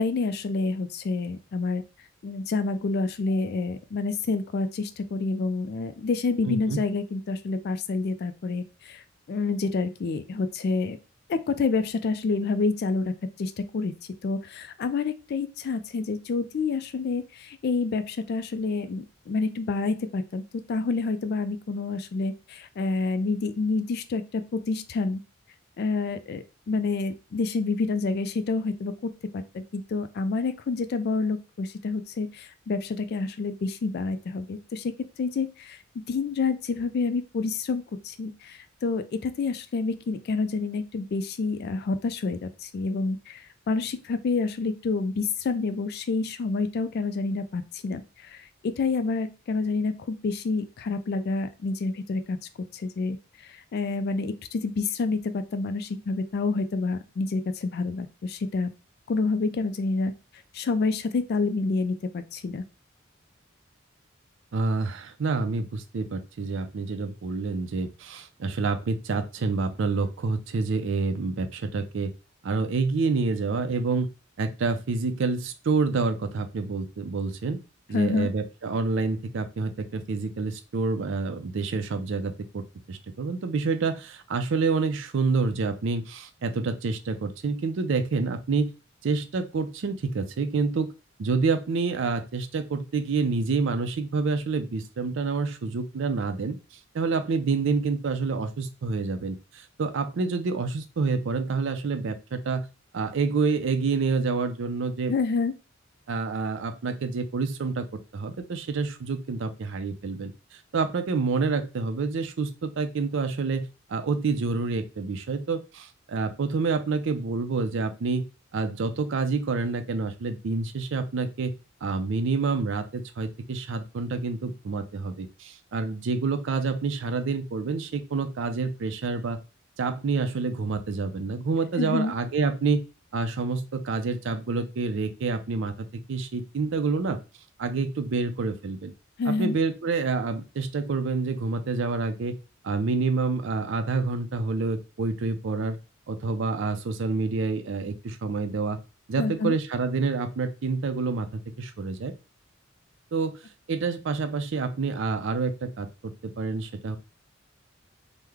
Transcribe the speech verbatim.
অনলাইনে আসলে হচ্ছে আমার জামাগুলো আসলে এ মানে সেল করার চেষ্টা করি এবং এ দেশের হু, বিভিন্ন হু। জায়গায় কিন্তু আসলে পার্সেল দিয়ে তারপরে উম যেটা আরকি হচ্ছে এক কথায় ব্যবসাটা আসলে এভাবেই চালু রাখার চেষ্টা করেছি। তো আমার একটা ইচ্ছা আছে যে যদি আসলে এই ব্যবসাটা আসলে উম মানে একটু বাড়াইতে পারতাম, তো তাহলে হয়তোবা আমি কোনো আসলে অ্যা নিদি নির্দিষ্ট একটা প্রতিষ্ঠান অ্যা এ মানে দেশের বিভিন্ন জায়গায় সেটাও হয়তোবা করতে পারতাম। কিন্তু আমার এখন যেটা বড় লক্ষ্য সেটা হচ্ছে ব্যবসাটাকে আসলে বেশি বাড়াইতে হবে। তো সেক্ষেত্রে এই যে দিনরাত যেভাবে আমি পরিশ্রম করছি, তো এটাতেই আসলে আমি কি কেন জানি না একটু বেশি আ হতাশ হয়ে যাচ্ছি এবং মানসিকভাবে আসলে একটু বিশ্রাম নেব সেই সময়টাও কেন জানি না পাচ্ছি না। এটাই আমার কেন জানি না খুব বেশি খারাপ লাগা নিজের ভেতরে কাজ করছে যে অ্যা মানে একটু যদি বিশ্রাম নিতে পারতাম মানসিকভাবে তাও হয়তোবা নিজের কাছে ভালো লাগতো। সেটা কোনোভাবেই কেন জানি না সময়ের সাথে তাল মিলিয়ে নিতে পারছি না। আহ না, আমি বুঝতেই পারছি যে আপনি যেটা বললেন যে আসলে আপনি চাচ্ছেন বা আপনার লক্ষ্য হচ্ছে যে এ ব্যবসাটাকে আরো এগিয়ে নিয়ে যাওয়া এবং একটা ফিজিক্যাল স্টোর দেওয়ার কথা আপনি বলতে বলছেন যে হ্যাঁ, এ হ্যাঁ। ব্যবসা অনলাইন থেকে আপনি হয়তো একটা ফিজিক্যাল স্টোর আ দেশের সব জায়গাতে করতে চেষ্টা করবেন। তো বিষয়টা আসলে অনেক সুন্দর যে আপনি এতটা চেষ্টা করছেন। কিন্তু দেখেন, আপনি চেষ্টা করছেন ঠিক আছে, কিন্তু যদি আপনি আ চেষ্টা করতে গিয়ে নিজেই মানসিকভাবে আসলে বিশ্রামটা নেওয়ার সুযোগটা না দেন, তাহলে আপনি দিন, দিন কিন্তু আসলে অসুস্থ হয়ে যাবেন। তো আপনি যদি অসুস্থ হয়ে পড়েন, তাহলে আসলে ব্যবসাটা আ এগোয়ে এগিয়ে নিয়ে যাওয়ার জন্য যে হ্যাঁ, হ্যাঁ। আ আ আপনাকে যে পরিশ্রমটা করতে হবে, তো সেটার সুযোগ কিন্তু আপনি হারিয়ে ফেলবেন। তো আপনাকে মনে রাখতে হবে যে সুস্থতা কিন্তু আসলে আ অতি জরুরি একটা বিষয়। তো আ প্রথম এ আপনাকে বলব যে আপনি আ যত কাজই করেন না কেন, আসলে দিন শেষে আপনাকে আ মিনিমাম রাতে ছয় থেকে সাত ঘন্টা কিন্তু ঘুমাতে হবে। আর যেগুলো কাজ আপনি সারাদিন করবেন, সে কোন কাজের প্রেশার বা চাপ নিয়ে আসলে ঘুমাতে যাবেন না। ঘুমাতে হ্যাঁ, যাওয়ার হ্যাঁ। আগে আপনি আ সমস্ত কাজের চাপগুলোকে রেখে আপনি মাথা থেকে সেই চিন্তাগুলো না আগে একটু বের করে ফেলবেন। হ্যাঁ, আপনি হ্যাঁ। বের করে আ আ চেষ্টা করবেন যে ঘুমাতে যাওয়ার আগে আ মিনিমাম আ আধা ঘন্টা হলেও বই-টই পড়ার অথবা আ সোশ্যাল মিডিয়ায় অ্যা একটু সময় দেওয়া। হ্যাঁ, যাতে হ্যাঁ। করে সারাদিনের আপনার চিন্তাগুলো মাথা থেকে সরে যায়। তো এটার পাশাপাশি আপনি আ আরো একটা কাজ করতে পারেন, সেটা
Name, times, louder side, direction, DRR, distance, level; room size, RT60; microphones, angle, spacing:
voice 1, 0.0-1.8 2.2-9.0 9.3-11.0 11.3-13.1 13.4-13.9 14.2-25.2 25.8-52.4 52.7-58.7 59.1-60.1 60.5-62.6 77.9-78.3 105.1-105.5 131.8-132.1 139.2-139.6 149.2-149.5, left 4 dB, 55° left, 11 dB, 0.3 m, -28 dB
voice 2, 6.4-6.8 64.5-72.1 72.4-74.1 74.4-77.6 77.9-88.7 89.0-90.9 91.2-96.6 96.9-102.7 102.9-105.1 106.1-107.9 108.1-118.2 118.5-121.5 121.8-129.4 129.8-132.8 133.1-135.7 136.1-137.2 137.6-138.9 139.2-142.3 142.6-145.8 146.1-148.8 149.1-152.1 153.1-153.4 153.7-157.0, right 4 dB, 70° right, 10 dB, 0.4 m, -28 dB
3.1 x 2.1 x 3.5 m, 0.30 s
head